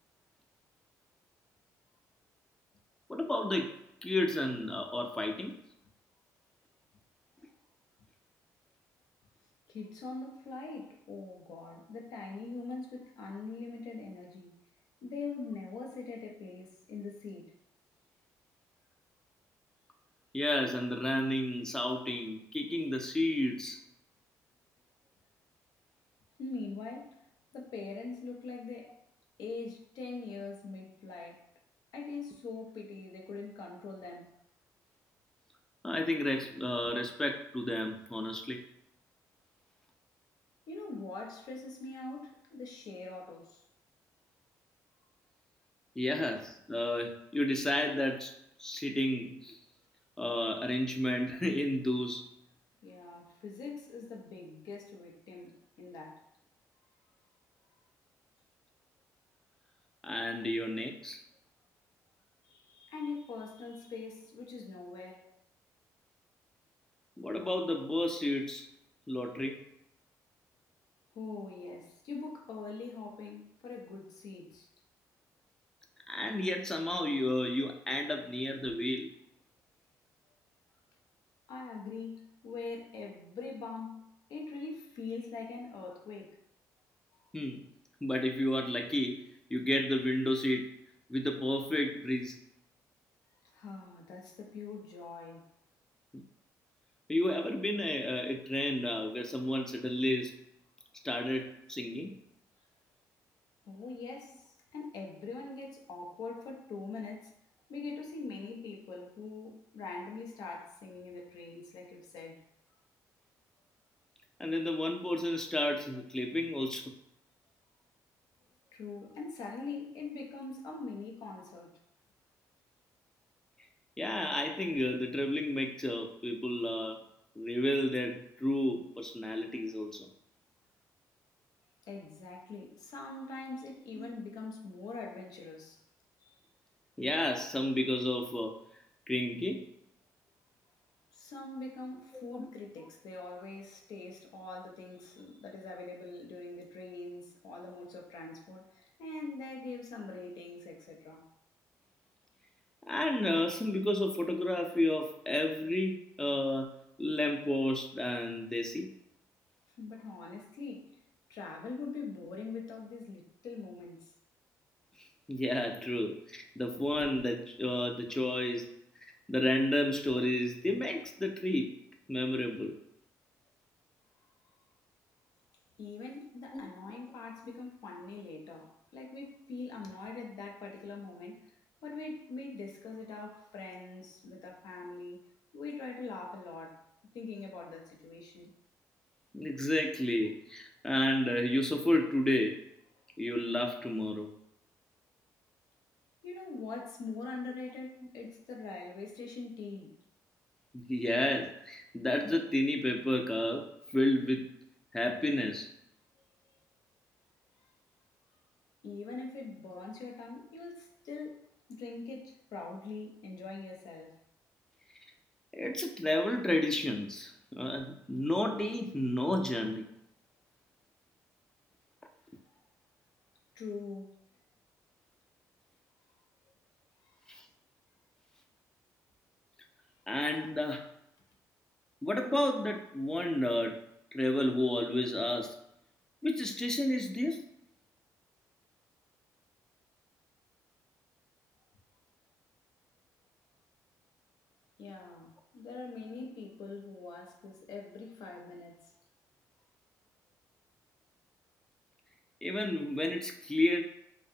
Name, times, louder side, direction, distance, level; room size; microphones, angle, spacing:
voice 1, 3.1-5.6 20.3-23.8 35.8-38.6 46.0-48.3 48.6-49.6 50.2-52.3 60.0-61.2 67.2-68.7 69.1-69.7 76.1-79.1 87.3-87.7 88.0-89.2 89.5-90.7 91.1-92.4 96.1-96.2 97.1-100.3 101.0-102.1 114.4-116.9 124.0-127.0 127.4-130.1 134.0-134.1 137.0-138.6 139.1-139.6 142.3-142.5 152.9-158.9 165.3-168.7 169.3-171.7 172.1-172.8 176.5-176.7 189.3-192.6 193.2-194.3 200.7-203.6 203.9-204.6 204.9-205.7 215.5-219.8 227.3-227.5 230.1-230.9 232.0-233.8 234.1-235.5 236.2-237.5 252.4-253.8, left 1 dB, 10° left, 0.3 m, -32 dB
voice 2, 9.7-14.5 15.0-17.5 26.4-27.3 27.5-29.0 29.4-31.4 31.9-34.3 40.7-43.6 52.8-56.3 62.4-65.3 71.1-74.7 81.5-86.4 93.4-95.5 103.6-107.3 107.7-112.4 118.7-121.8 131.9-135.8 136.2-136.4 141.1-151.3 159.8-161.0 161.3-164.1 175.8-181.5 181.8-185.2 185.5-186.8 187.1-188.5 196.2-200.0 208.8-211.4 211.7-214.2 223.6-224.1 227.1-227.2 244.8-248.9, left 4 dB, 70° left, 0.5 m, -43 dB
2.5 x 2.1 x 2.6 m
cardioid pair, 135°, 7 cm